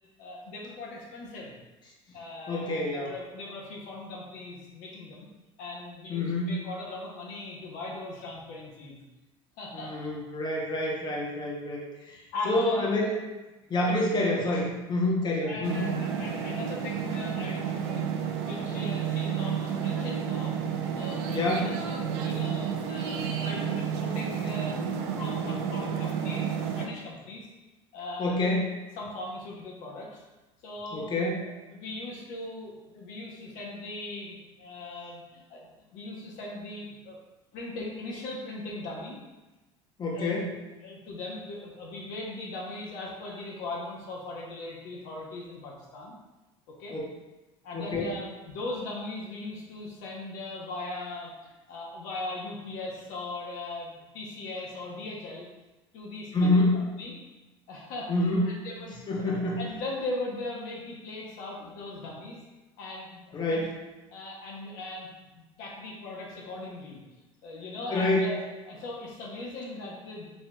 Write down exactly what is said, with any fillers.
uh, they were quite expensive. Uh, and Okay, there yeah. were there were a few foreign companies making them, and we used to pay Mm-hmm. quite a lot of money to buy those transparencies. Mm-hmm. Right, right, right, right, right. And So, I mean, yeah, please sorry, carry on. Sorry. Mm-hmm. Carry on. and, and, Mm-hmm. and another thing uh, I uh, which we have seen now is uh, Yeah. the the uh, private recruiting uh, from from foreign companies, Spanish companies, uh, Okay. some pharmaceutical products. So Okay. we used to we used to send the um, uh, we used to send the uh, printing initial printing dummy uh, Okay. uh, to them. We, uh, we made the dummies as per the requirements of our regulatory authorities in Pakistan. Okay, O- and then Okay. uh, those dummies we used to send uh, via uh, via U P S or um, T C S or D H L to the Spanish Mm-hmm. company, and they would Mm-hmm. and then they would uh, make the plates out of those dummies and Right. and uh, and and pack the products accordingly. Uh, you know, and Right. uh, and so it's amazing that uh,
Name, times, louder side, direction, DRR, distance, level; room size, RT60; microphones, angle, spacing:
voice 1, 0.2-1.6 2.1-5.3 5.6-9.0 9.6-9.9 12.3-12.9 13.9-14.0 14.5-14.6 15.2-18.1 18.4-20.5 20.9-21.2 21.5-24.8 25.1-27.5 27.9-28.4 29.0-30.2 30.6-31.1 31.4-37.2 37.5-39.2 40.1-40.3 40.8-46.2 46.7-47.0 47.6-55.5 55.9-56.6 57.0-57.2 57.7-62.4 62.8-63.6 64.1-67.0 67.4-68.4 68.7-70.3, left 2 dB, 70° left, -3 dB, 0.8 m, -39 dB
voice 2, 2.5-3.1 6.1-6.6 9.7-13.1 13.7-14.6 14.9-15.9 21.3-21.7 28.2-28.7 30.9-31.4 40.0-40.5 46.9-47.0 47.7-48.1 56.3-56.8 58.1-58.5 59.1-59.6 63.3-63.7 67.9-68.3, left 2 dB, 30° left, -2 dB, 0.9 m, -27 dB
sound 1, 15.6-26.9, right 7 dB, 75° right, 0.4 m, -31 dB
4.3 x 2.9 x 2.2 m, 1.1 s
hypercardioid pair, 85°, 14 cm